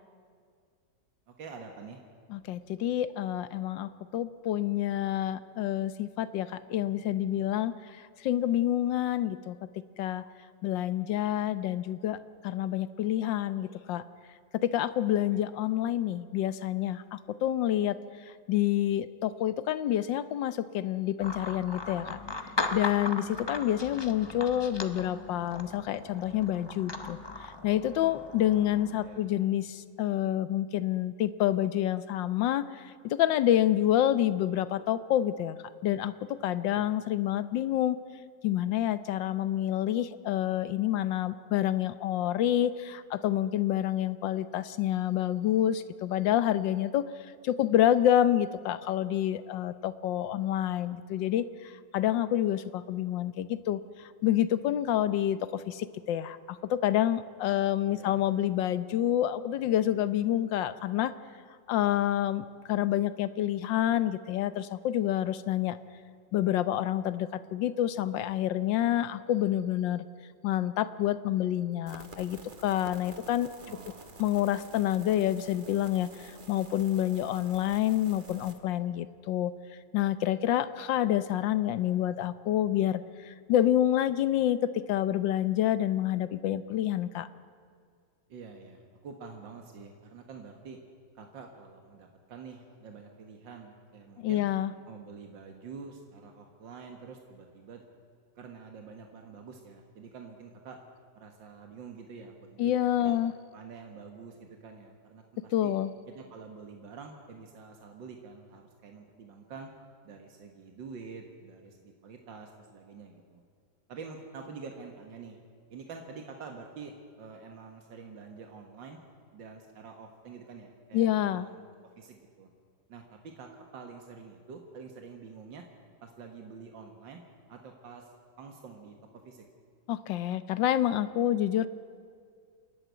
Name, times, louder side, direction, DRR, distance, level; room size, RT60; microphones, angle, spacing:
voice 1, 1.3-2.0 15.2-15.5 29.0-29.3 36.7-37.2 57.9-58.2 73.7-74.0 74.4-74.5 88.3-90.8 91.2-94.4 94.9-97.8 98.4-100.8 101.2-102.7 103.0-103.2 103.5-105.7 106.1-109.7 110.0-113.4 113.9-115.4 115.7-119.0 119.3-121.6 122.0-122.5 122.9-125.7 126.0-127.2 127.5-128.1 128.4-129.0 129.3-129.4, right 5 dB, 90° right, 3 dB, 2.2 m, -47 dB
voice 2, 2.3-9.6 10.0-10.2 10.6-12.2 12.4-14.0 14.5-18.0 18.5-22.2 22.7-35.6 35.8-38.0 38.4-47.0 47.4-61.1 61.7-65.8 66.3-70.0 70.4-73.5 74.2-79.5 79.9-87.3 94.2-94.7 102.6-103.3 105.4-105.9 120.9-121.5 129.9-131.7, left 12 dB, 85° left, 14 dB, 1.5 m, -28 dB
sound 1, 21.2-29.1, left 3 dB, 20° left, 0.7 m, -38 dB
sound 2, 71.9-78.5, right 3 dB, 30° right, 1.3 m, -50 dB
27.5 x 11.0 x 9.3 m, 2.1 s
omnidirectional pair, 2.0 m